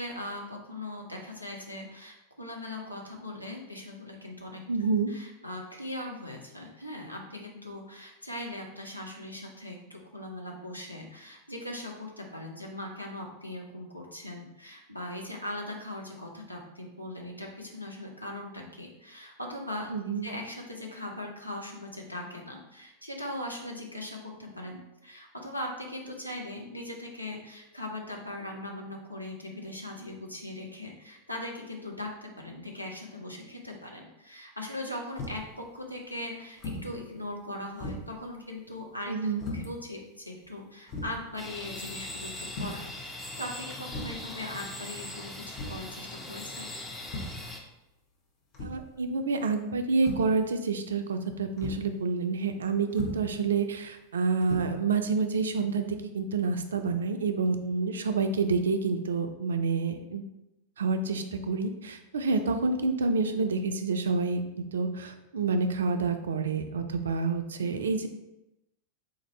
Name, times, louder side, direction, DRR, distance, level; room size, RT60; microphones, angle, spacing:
voice 1, 0.0-19.9 20.2-39.1 39.5-46.7 67.6-67.9, left 1 dB, 90° left, 0 dB, 0.6 m, -40 dB
voice 2, 4.7-5.1 19.9-20.3 39.1-39.4 48.6-55.9 56.1-60.2 60.8-68.1, right 4 dB, 65° right, 7 dB, 0.3 m, -28 dB
sound 1, 35.2-35.5 36.6-36.9 37.3-37.4 37.8-38.2 39.4-39.7 40.4-40.5 40.9-41.2 42.5-42.9 43.9-44.3 45.5-45.9 47.0-47.5 48.5-48.9 50.0-50.4 51.6-51.9 52.9-53.3 54.4-54.6, left 2 dB, 40° left, 0.9 m, -37 dB
sound 2, 41.4-47.6, left 2 dB, 10° left, 0.6 m, -41 dB
3.9 x 2.6 x 3.1 m, 0.91 s
figure-of-eight pair, 90°, 0 cm